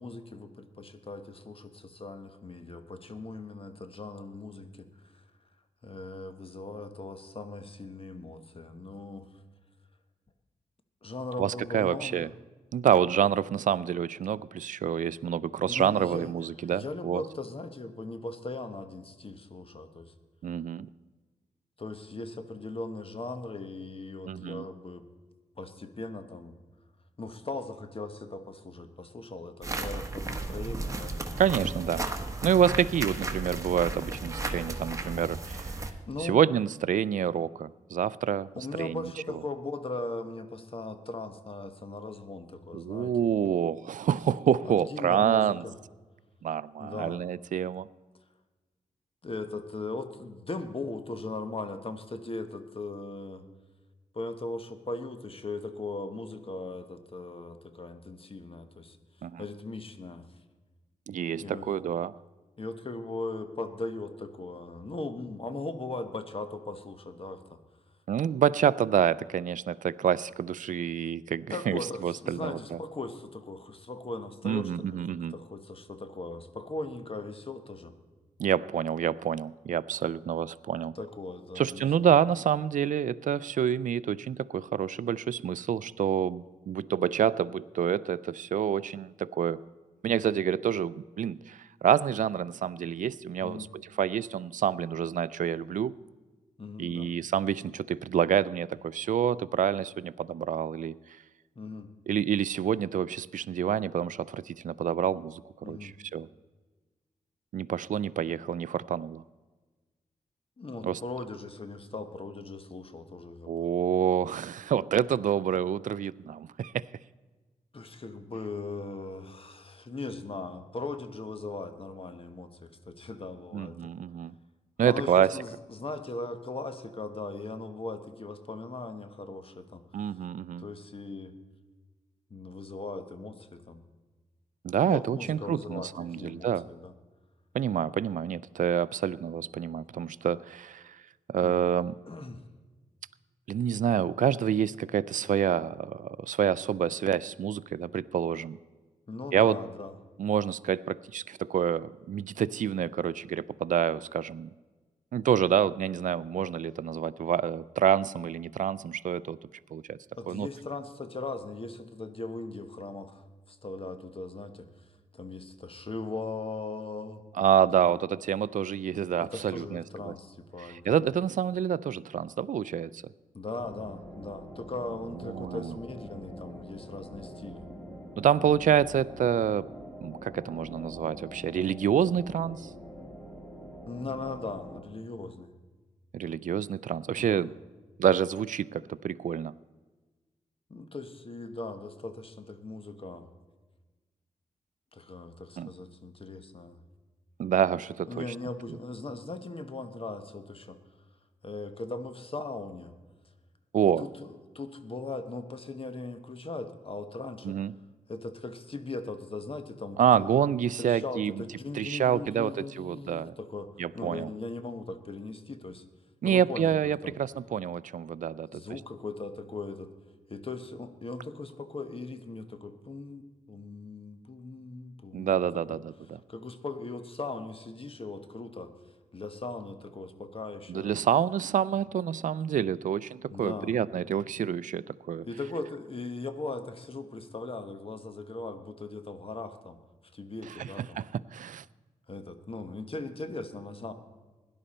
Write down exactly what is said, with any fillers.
музыки вы предпочитаете слушать в социальных медиа? Почему именно этот жанр музыки э, вызывает у вас самые сильные эмоции? Ну, У жанров вас много какая вообще? много. Ну да, вот жанров на самом деле очень много, плюс еще есть много Ну, кросс-жанровой я, музыки, да? я люблю Вот. как-то, знаете, по- не постоянно один стиль слушаю. То есть, Мгм. то есть есть определенные жанры, и вот я Мгм. бы постепенно там, ну, встал, захотелось это послушать, послушал это, когда я под настроение, я слушаю. Конечно, да. Ну и у вас какие вот, например, бывают обычно настроения? Там, например, сегодня Ну, настроение рока, завтра у меня настроение больше чего? такое бодрое, мне постоянно транс нравится, на разгон такой, знаете. О, Активная музыка, транс. да. Нормальная тема. Этот, э, вот дембоу тоже нормально. Там, кстати, этот, э, помимо того, что поют, еще и такое музыка, этот, э, такая интенсивная, то есть Мгм. ритмичная. Есть И, такое, вот- да. и вот как бы поддает такое. Ну, м, а могу бывает бачату послушать, да, кто. Ну, бачата, да, это, конечно, это классика души и как и Такое, так, всего с- остального, знаете, да. спокойствие такое, х- спокойно встаешь, Мгм, так мгм, мгм. как-то хочется что такое, спокойненько, весело тоже. Я понял, я понял. Я абсолютно вас понял. Такое, да, Слушайте, ну да, на самом деле это все имеет очень такой хороший большой смысл, что будь то бачата, будь то это, это все очень такое. У меня, кстати говоря, тоже, блин, разные жанры на самом деле есть. У меня вот Мгм. Spotify есть, он сам, блин, уже знает, что я люблю, Мгм, да. и сам вечно что то и предлагает мне такой: все, ты правильно сегодня подобрал, или Мгм. или или сегодня ты вообще спишь на диване, потому что отвратительно подобрал музыку, короче, Мгм. все, не пошло, не поехало, не фартануло. Ну, вот Просто Prodigy сегодня встал, Prodigy слушал тоже как бы. О, вот это доброе утро, Вьетнам. То есть как бы, э, не знаю, Prodigy вызывает нормальные эмоции, кстати, да, бывает Мгм, так. мгм. Ну, это Оно, естественно, классика. з- знаете, это классика, да, и оно бывает такие воспоминания хорошие там, Мгм, мгм. то есть и м, вызывает эмоции там. Да, Ну, вот это очень музыка круто на вызывает самом такие деле, да. эмоции, да. Понимаю, понимаю. Нет, это я абсолютно вас понимаю, потому что, эм, блин, не знаю, у каждого есть какая-то своя, э, своя особая связь с музыкой, да, предположим. Ну Я вот, да, да. можно сказать, практически в такое медитативное, короче говоря, попадаю, скажем, ну, тоже, да, вот я не знаю, можно ли это назвать ва- э, трансом или не трансом, что это вот вообще получается Вот такое. Ну, есть транс, кстати, разный. Есть вот это, где в Индии в храмах вставляют, вот это, знаете, там есть это Шива, а, вот да, это. вот эта тема тоже есть, да, Это тоже абсолютно, я согласен. транс, типа, Это, это это на самом деле, да, тоже транс, да, получается? да, да, да. Только он какой-то есть медленный, там есть разные стили. Ну, там, получается, это, м, как это можно назвать вообще, религиозный транс? Наверное, да, религиозный. Религиозный транс. Вообще, Да. даже звучит как-то прикольно. Ну, то есть, и да, достаточно так музыка такая, так М, сказать, интересная. Да уж, это Не, точно. необычно. Зна- знаете, мне бывает нравится вот еще, э, когда мы в сауне. И О, тут, тут бывает, ну, в последнее время не включают, а вот раньше, мгм. этот, как с Тибета, вот это, знаете, там вот А, эти гонги всякие, трещалки, м, это типа трещалки, да, вот эти вот, да. такое, Я ну, я, понял. не- я не могу так перенести, то есть, ну, Не, вы я поняли, я я как там, прекрасно понял, о чем вы, да-да-да, то есть звук какой-то такой этот, и то есть, он, и он такой спокойный, и ритм у него такой, пум, пум, пум, пум, такой, да-да-да-да-да-да. как успо... и вот в сауне сидишь, и вот круто, для сауны такое Да, для успокаивающее, сауны самое то, на самом деле. Это очень такое да. приятное, релаксирующее такое. И так вот, и я бывает так сижу, представляю, как глаза закрываю, как будто где-то в горах там, в Тибете, да, там, этот, ну, инте- интересно на самом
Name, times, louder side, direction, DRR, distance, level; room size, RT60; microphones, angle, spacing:
voice 1, 0.0-5.2 5.8-9.3 11.0-12.2 15.7-16.3 16.6-20.1 21.8-25.0 25.6-26.6 27.2-31.4 36.1-36.4 38.5-43.3 44.6-45.8 46.8-47.2 49.2-53.4 54.1-59.0 59.4-60.3 61.4-61.7 62.6-67.6 71.5-75.0 75.3-78.0 80.9-82.1 93.4-93.7 96.6-97.1 101.5-101.9 105.6-106.0 110.6-113.7 117.7-123.8 124.8-129.8 130.6-131.3 132.3-133.8 134.8-136.9 141.4-141.8 142.1-142.4 149.1-149.9 160.2-163.2 163.5-164.7 165.1-167.2 167.7-168.0 169.2-171.0 173.3-177.7 183.9-185.5 187.2-187.5 190.7-193.3 194.9-196.8 198.1-200.8 201.4-202.9 203.8-207.6 208.1-210.5 210.8-213.7 213.9-215.8 216.2-216.8 217.0-217.1 218.5-219.9 220.3-225.8 226.3-228.7 229.1-230.9 233.3-233.8 235.3-239.8 240.1-241.0 242.1-243.9, left 3 dB, 40° left, 9 dB, 1.2 m, -39 dB
voice 2, 11.4-12.3 12.7-17.2 20.4-20.9 24.3-24.6 31.4-32.0 32.4-35.8 36.2-38.5 38.8-39.4 42.7-45.6 46.4-47.9 59.2-59.4 61.1-62.2 68.1-72.8 74.4-75.3 78.4-80.9 81.6-89.6 90.0-96.0 96.8-101.0 102.1-106.3 107.5-109.2 110.8-111.0 113.5-116.8 123.5-124.3 124.8-125.3 129.9-130.6 134.6-136.6 137.5-141.0 141.3-142.0 143.5-148.6 149.3-149.6 150.2-154.5 155.1-159.4 159.7-160.0 160.3-160.5 167.4-170.1 170.9-173.0 175.2-175.7 178.2-179.7 180.0-182.7 186.1-187.5 188.0-189.5 195.6-195.7 197.4-198.3 203.7-204.0 207.4-207.7 210.0-211.4 211.7-213.3 213.8-214.3 216.2-218.6 225.1-226.2 230.7-235.3 240.5-241.1 241.3-241.6, right 9 dB, 70° right, 19 dB, 0.4 m, -27 dB
sound 1, 29.6-35.9, right 2 dB, 25° right, 1.5 m, -34 dB
sound 2, 173.6-184.8, equal, 10° left, 2.5 m, -45 dB
16.5 x 11.0 x 4.3 m, 1.3 s
cardioid pair, 60°, 14 cm